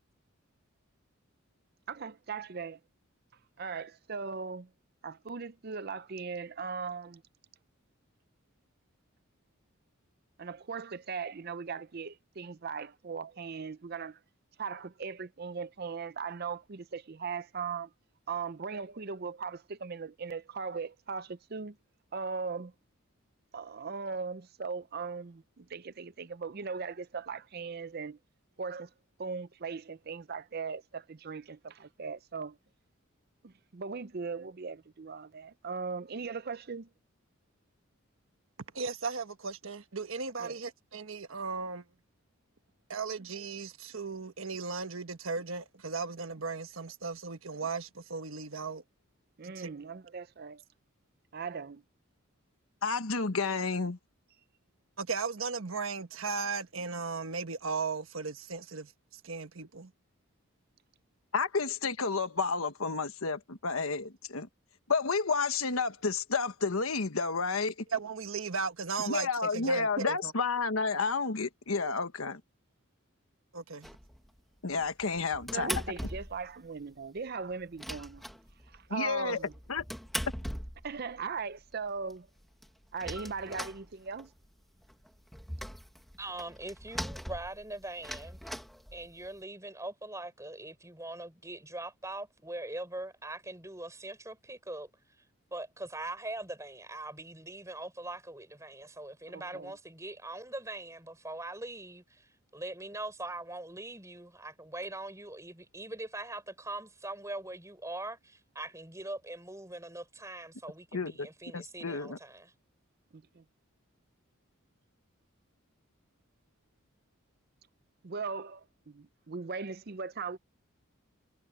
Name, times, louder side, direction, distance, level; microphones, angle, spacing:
voice 1, 1.9-2.8 3.6-4.7 5.0-7.2 10.4-14.2 14.6-17.9 18.3-21.8 22.1-22.7 23.5-28.2 28.6-28.9 29.2-32.6 33.4-36.9 40.4-40.5 49.4-50.6 51.3-51.8 75.2-78.3 78.7-79.5 80.8-82.3 82.9-84.3 99.3-99.7 113.1-113.4 118.0-120.4, right 5 dB, 45° right, 0.5 m, -39 dB
voice 2, 38.7-41.8 42.9-48.8 49.4-49.7 55.0-59.9 67.9-70.3 73.5-73.9, right 4 dB, 70° right, 1.3 m, -36 dB
voice 3, 52.8-54.0 61.3-64.5 64.9-67.7 69.1-72.4 74.6-75.8 78.9-79.4 79.7-79.8 110.9-111.3 111.5-112.2, left 4 dB, 80° left, 1.3 m, -31 dB
sound 1, 73.8-74.3 74.8-76.5 76.8-76.9 77.2-77.3 77.5-78.9 79.4-81.2 81.7-81.8 82.1-82.2 82.4-84.5 84.8-89.4, equal, ahead, 1.6 m, -40 dB
voice 4, 86.2-88.4 88.9-94.9 95.5-112.5, right 2 dB, 15° right, 6.0 m, -42 dB
head